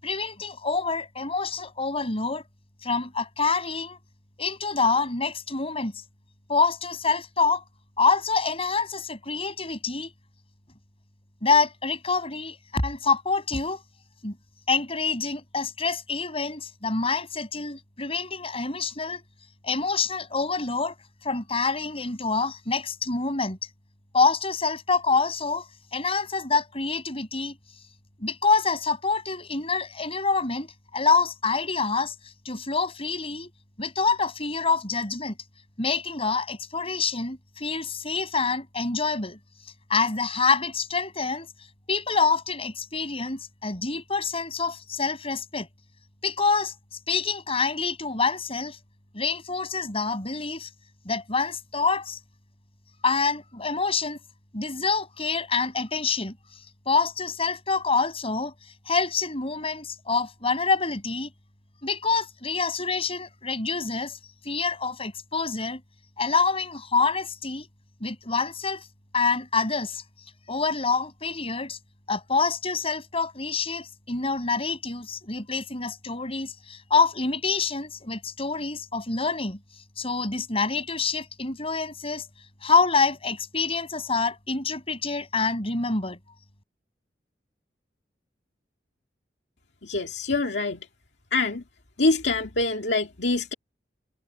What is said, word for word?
preventing over emotional overload from uh, carrying into the next moments. Positive self-talk also enhances the creativity that recovery and supportive encouraging a stress events the mind settle preventing emotional emotional overload from carrying into a next moment. Positive self-talk also enhances the creativity because a supportive inner environment allows ideas to flow freely without a fear of judgment, making a exploration feel safe and enjoyable. As the habit strengthens, people often experience a deeper sense of self respect because speaking kindly to oneself reinforces the belief that one's thoughts and emotions deserve care and attention. Positive self talk also helps in moments of vulnerability because reassuration reduces fear of exposure, allowing honesty with oneself and others. Over long periods, a positive self talk reshapes inner narratives, replacing a stories of limitations with stories of learning. So, this narrative shift influences how life experiences are interpreted and remembered. Yes, you're right. And these campaigns, like these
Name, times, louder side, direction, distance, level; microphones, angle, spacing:
voice 1, 0.0-2.4 2.8-4.0 4.4-5.9 6.5-7.6 8.0-10.1 11.4-13.8 14.2-14.4 14.7-19.2 19.6-20.9 21.2-23.6 24.1-25.6 25.9-27.6 28.2-30.7 30.9-32.1 32.4-33.5 33.8-35.4 35.8-39.4 39.9-41.5 41.9-45.7 46.2-46.7 47.1-48.8 49.1-50.7 51.0-52.2 53.0-54.2 54.5-56.4 56.8-58.5 58.9-61.3 61.8-64.2 64.4-65.8 66.2-67.7 68.0-68.8 69.1-70.0 70.5-71.8 72.1-79.6 80.0-82.3 82.6-86.2, left 4 dB, 35° left, 6.9 m, -26 dB
voice 2, 89.8-90.9 91.3-91.6 92.0-93.5, left 3 dB, 75° left, 2.2 m, -25 dB
head